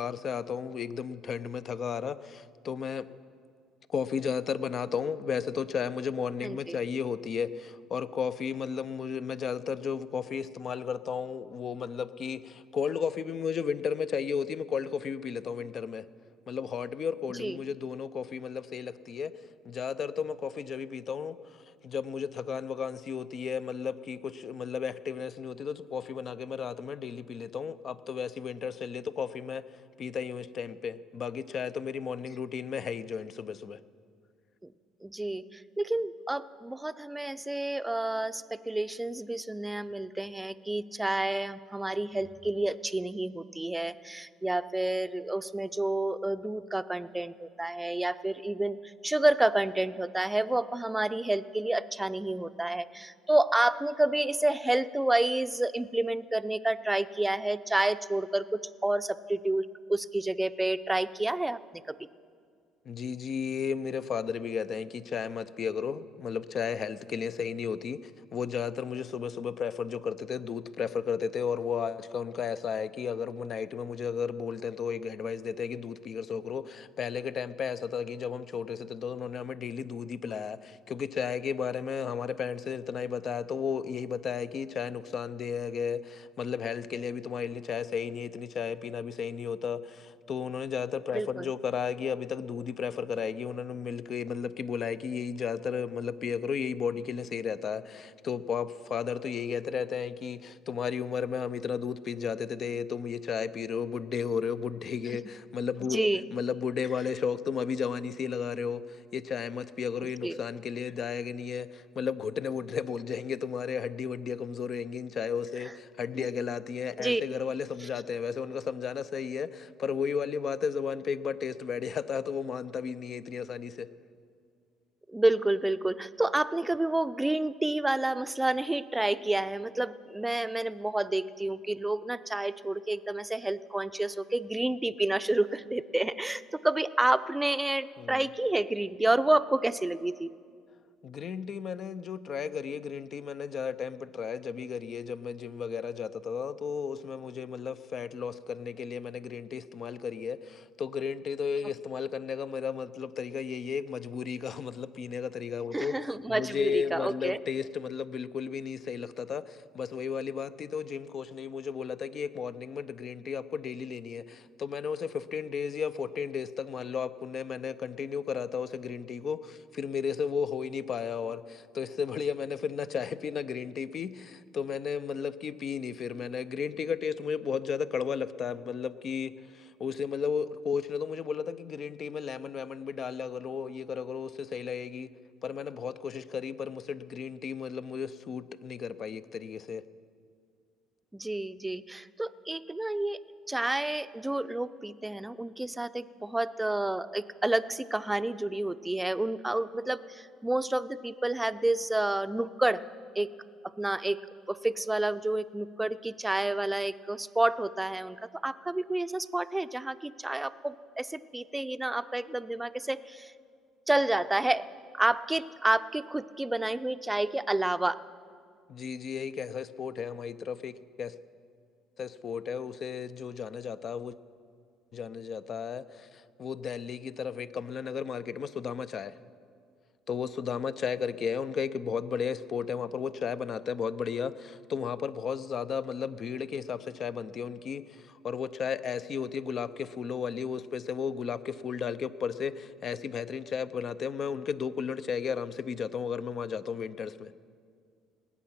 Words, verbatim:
बाहर से आता हूँ एकदम ठंड में थका हारा, तो मैं कॉफ़ी ज़्यादातर बनाता हूँ। वैसे तो चाय मुझे हाँ मॉर्निंग में जी। चाहिए होती है, और कॉफ़ी मतलब मुझे मैं ज़्यादातर जो कॉफ़ी इस्तेमाल करता हूँ वो मतलब कि कोल्ड कॉफ़ी भी मुझे विंटर में चाहिए होती है, मैं कोल्ड कॉफ़ी भी पी लेता हूँ विंटर में। मतलब हॉट भी और कोल्ड भी, जी, मुझे दोनों कॉफ़ी मतलब सही लगती है। ज़्यादातर तो मैं कॉफ़ी जभी पीता हूँ जब मुझे थकान-वकान सी होती है, मतलब कि कुछ मतलब एक्टिवनेस नहीं होती, तो कॉफ़ी बना के मैं रात में डेली पी लेता हूँ। अब तो वैसे ही विंटर्स चल रही है तो कॉफ़ी मैं पीता ही हूँ इस टाइम पे। बाकी चाय तो मेरी मॉर्निंग रूटीन में है ही जॉइंट सुबह-सुबह। जी। लेकिन अब बहुत हमें ऐसे अ, स्पेकुलेशंस भी सुनने मिलते हैं कि चाय हमारी हेल्थ के लिए अच्छी नहीं होती है, या फिर उसमें जो अ, दूध का कंटेंट होता है या फिर इवन शुगर का कंटेंट होता है, वो अप हमारी हेल्थ के लिए अच्छा नहीं होता है। तो आपने कभी इसे हेल्थ वाइज़ इम्प्लीमेंट करने का ट्राई किया है? चाय छोड़कर कुछ और सब्स्टिट्यूट उसकी जगह पे ट्राई किया है आपने कभी? जी, जी, ये मेरे फ़ादर भी कहते हैं कि चाय मत पिया करो, मतलब चाय हेल्थ के लिए सही नहीं होती। वो ज़्यादातर मुझे सुबह-सुबह प्रेफ़र जो करते थे, दूध प्रेफ़र करते थे, और वो आज का उनका ऐसा है कि अगर वो नाइट में मुझे अगर बोलते हैं तो एक एडवाइस देते हैं कि दूध पीकर सो करो। पहले के टाइम पे ऐसा था कि जब हम छोटे से थे तो उन्होंने हमें डेली दूध ही पिलाया है, क्योंकि चाय के बारे में हमारे पेरेंट्स ने इतना ही बताया, तो वो यही बताया कि चाय नुकसानदेह है, मतलब हेल्थ के लिए भी तुम्हारे लिए चाय सही नहीं है, इतनी चाय पीना भी सही नहीं होता। तो उन्होंने ज़्यादातर प्रेफ़र बिल्कुल। जो करा है कि अभी तक दूध ही प्रेफ़र करा है, कि उन्होंने मिल्क मतलब कि बोला है कि यही ज़्यादातर मतलब पिया करो, यही बॉडी के लिए सही रहता है। तो प फ़ादर तो यही कहते रहते हैं कि तुम्हारी उम्र में हम इतना दूध पी जाते थे थे, तुम ये चाय पी रहे हो, बुड्ढे हो रहे हो, बुड्ढे के मतलब बू जी, मतलब बूढ़े वाले शौक तुम अभी जवानी से ही लगा रहे हो। ये चाय मत पिया करो, ये जी। नुकसान के लिए दायक नहीं है। मतलब घुटने-वुटने बोल जाएँगे तुम्हारे, हड्डी-वड्डियाँ कमज़ोर हो जाएँगी इन चायों से, हड्डियाँ कहलाती हैं, जी, ऐसे घर वाले समझाते हैं। वैसे उनका समझाना सही है, पर वही वाली बात है, ज़ुबान पे एक बार टेस्ट बैठ जाता है तो वो मानता भी नहीं है इतनी आसानी से। बिल्कुल, बिल्कुल। तो आपने कभी वो ग्रीन टी वाला मसला नहीं ट्राई किया है? मतलब मैं मैंने बहुत देखती हूँ कि लोग ना चाय छोड़ के एकदम ऐसे हेल्थ कॉन्शियस होके ग्रीन टी पीना शुरू कर देते हैं। तो कभी आपने ट्राई हुँ। की है ग्रीन टी और वो आपको कैसी लगी थी? ग्रीन टी मैंने जो ट्राई करी है, ग्रीन टी मैंने ज़्यादा टाइम पे ट्राई जभी करी है जब मैं जिम वगैरह जाता था, तो उसमें मुझे मतलब फ़ैट लॉस करने के लिए मैंने ग्रीन टी इस्तेमाल करी है। तो ग्रीन टी तो ये इस्तेमाल करने का मेरा मतलब तरीका यही है, एक मजबूरी का मतलब पीने का तरीका है वो तो। मुझे मजबूरी का, ओके। मतलब टेस्ट मतलब बिल्कुल भी नहीं सही लगता था। बस वही वाली बात थी, तो जिम कोच ने भी मुझे बोला था कि एक मॉर्निंग में ग्रीन टी आपको डेली लेनी है। तो मैंने उसे फ़िफ़्टीन डेज़ या फ़ोर्टीन डेज़ तक मान लो आप उन्हें मैंने कंटिन्यू करा था उसे ग्रीन टी को, फिर मेरे से वो हो ही नहीं पाया, और तो इससे बढ़िया मैंने फिर ना चाय पी ना ग्रीन टी पी। तो मैंने मतलब कि पी नहीं, फिर मैंने ग्रीन टी का टेस्ट मुझे बहुत ज़्यादा कड़वा लगता है, मतलब कि उसे मतलब कोच ने तो मुझे बोला था कि ग्रीन टी में लेमन वेमन भी डाला करो, ये करा करो, उससे सही लगेगी। पर मैंने बहुत कोशिश करी, पर मुझसे ग्रीन टी मतलब मुझे सूट नहीं कर पाई एक तरीके से। जी, जी। तो एक ना ये चाय जो लोग पीते हैं ना, उनके साथ एक बहुत अ, एक अलग-सी कहानी जुड़ी होती है। उन अ, मतलब most of the people have this a, नुक्कड़, एक अपना एक फिक्स वाला जो एक नुक्कड़ की चाय वाला एक स्पॉट होता है उनका। तो आपका भी कोई ऐसा स्पॉट है जहाँ की चाय आपको ऐसे पीते ही ना आपका एकदम दिमाग ऐसे चल जाता है, आपके आपके खुद की बनाई हुई चाय के अलावा? जी, जी, एक ऐसा स्पॉट है हमारी तरफ, एक ऐसा स्पॉट है उसे जो जाना जाता है वो जाना जाता है, वो दिल्ली की तरफ एक कमला नगर मार्केट में सुदामा चाय। तो वो सुदामा चाय करके है, उनका एक बहुत बढ़िया स्पॉट है, वहाँ पर वो चाय बनाता है बहुत बढ़िया। तो वहाँ पर बहुत ज़्यादा मतलब भीड़ के हिसाब से चाय बनती है उनकी, और वो चाय ऐसी होती है गुलाब के फूलों वाली, वो उसपे से वो गुलाब के फूल डाल के ऊपर से ऐसी बेहतरीन चाय बनाते हैं। मैं उनके दो कुल्हड़ चाय के आराम से पी जाता हूँ अगर मैं वहाँ जाता हूँ विंटर्स में।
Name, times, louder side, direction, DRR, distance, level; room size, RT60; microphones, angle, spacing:
voice 1, 0.0-3.1 3.9-16.1 16.5-19.3 19.6-21.4 21.8-29.6 30.0-33.8 62.9-123.9 138.0-138.3 141.0-156.0 156.3-185.1 185.4-189.9 218.7-221.1 222.0-224.1 224.9-229.1 230.1-247.3, left 7 dB, 50° left, 14 dB, 0.5 m, -34 dB
voice 2, 6.4-6.8 17.4-17.6 35.0-48.8 49.0-62.0 91.1-91.5 105.9-106.2 110.2-110.4 117.0-117.2 125.1-140.3 155.7-157.4 191.1-193.2 193.5-202.8 203.2-203.3 203.8-204.2 204.5-213.3 213.9-214.6 214.9-218.0, right 2 dB, 10° right, 12 dB, 0.5 m, -29 dB
20.0 x 8.5 x 5.9 m, 2.1 s
hypercardioid pair, 60°, 0 cm